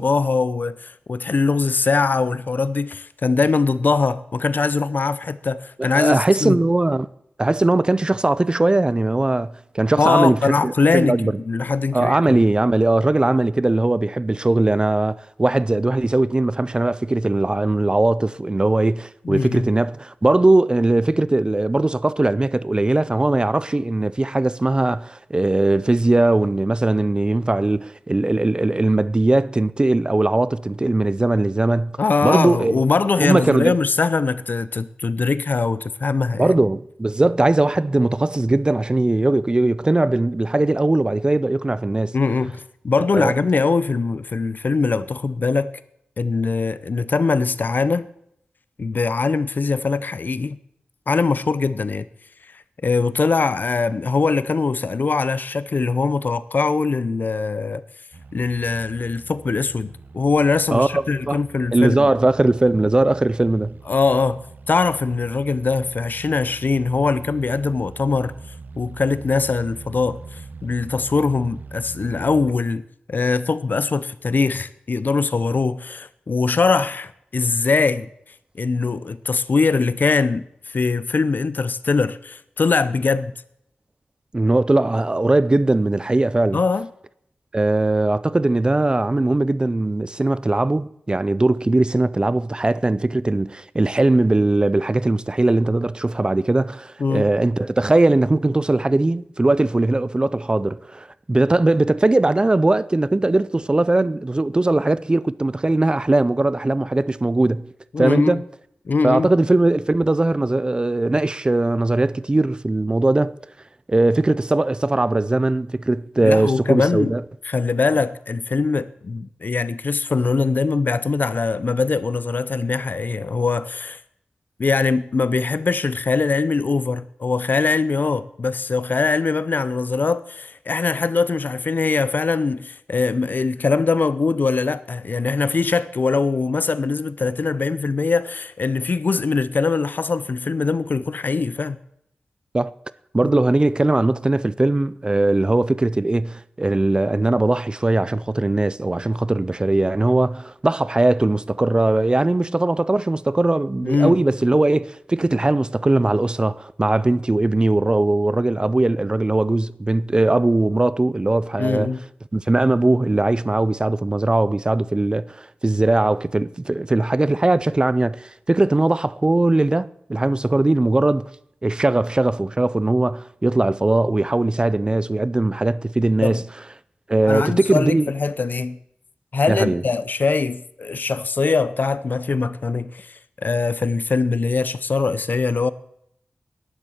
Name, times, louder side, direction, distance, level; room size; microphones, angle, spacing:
voice 1, 0.0-6.6 10.0-11.2 11.5-12.4 19.2-19.6 32.0-36.5 42.1-45.7 46.2-48.1 48.8-50.6 51.1-52.1 52.8-57.8 58.3-62.1 63.9-68.3 68.8-78.1 78.6-83.4 86.5-86.9 97.0-97.3 107.9-108.4 108.9-109.3 116.2-117.1 117.4-124.0 124.6-141.8 143.3-143.5 153.8-154.2 161.6-162.0 176.2-176.4 177.2-178.8 179.3-185.7, left 4 dB, 60° left, 0.6 m, -22 dB
voice 2, 5.8-7.1 7.4-11.3 11.9-31.9 32.2-32.8 33.2-33.8 36.4-42.1 43.1-43.3 60.7-61.4 61.7-63.7 84.3-86.6 87.5-107.7 108.0-108.4 109.0-113.3 113.9-117.2 142.5-142.7 143.1-161.9 162.3-171.3 171.6-176.4 177.1-178.1 179.5-179.8, right 2 dB, 25° right, 0.5 m, -19 dB
sound 1, 58.1-72.5, right 4 dB, 60° right, 1.0 m, -42 dB
11.0 x 10.5 x 6.4 m
wide cardioid pair, 80°, 3 cm